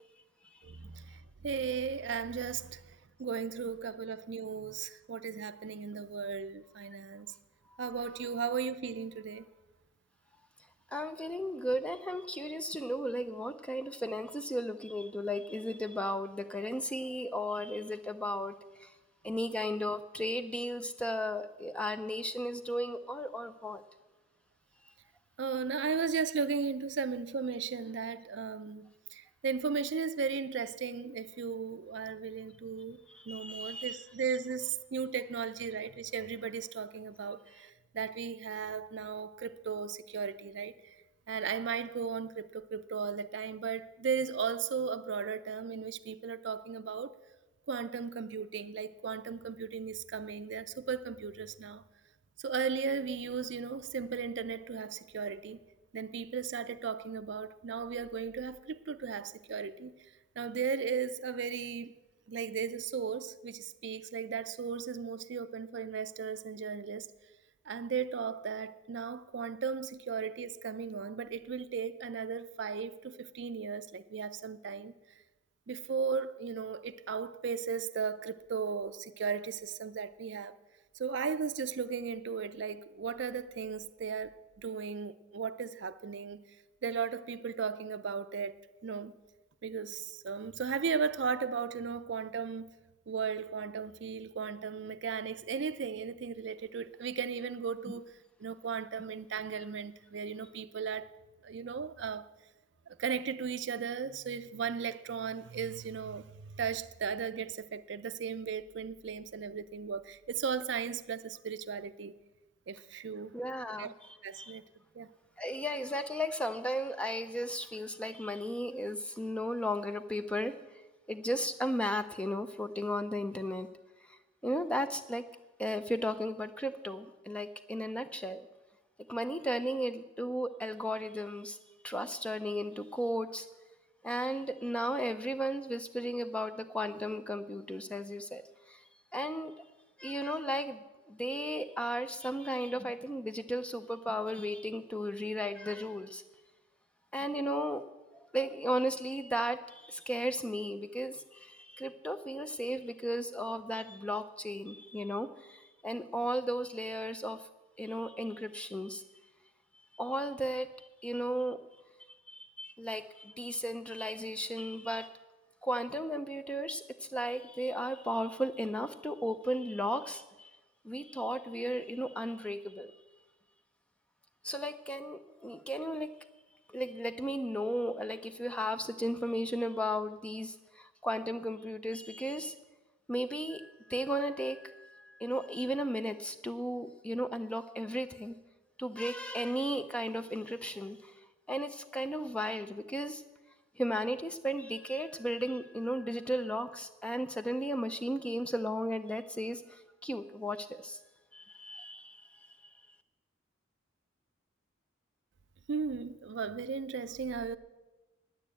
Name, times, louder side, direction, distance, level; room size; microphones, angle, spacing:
voice 1, 0.6-7.3 7.8-9.5 25.4-40.7 41.3-47.1 47.7-51.8 52.4-55.6 55.9-59.9 60.4-61.9 62.3-67.1 67.7-74.9 75.7-80.6 81.0-86.4 86.8-89.1 89.6-92.7 93.1-98.1 98.4-101.2 101.4-102.3 102.9-112.1 112.7-113.3 113.8-113.9 114.2-114.6 114.9-115.1 205.7-207.6, right 6 dB, 60° right, 0.4 m, -36 dB
voice 2, 10.9-18.9 19.2-23.8 33.1-34.0 113.3-113.9 114.4-114.6 115.4-120.5 121.1-123.7 124.1-125.2 125.6-128.4 129.1-131.6 131.8-133.5 134.0-138.8 139.1-139.5 140.0-146.2 147.1-147.8 148.3-157.5 157.8-159.0 159.9-161.6 162.1-165.1 165.6-170.5 170.8-172.9 174.4-176.1 176.7-182.5 183.1-188.4 188.8-191.1 191.5-193.2 193.8-201.0 201.3-202.5, equal, 5° left, 0.5 m, -35 dB
9.8 x 8.9 x 8.6 m
head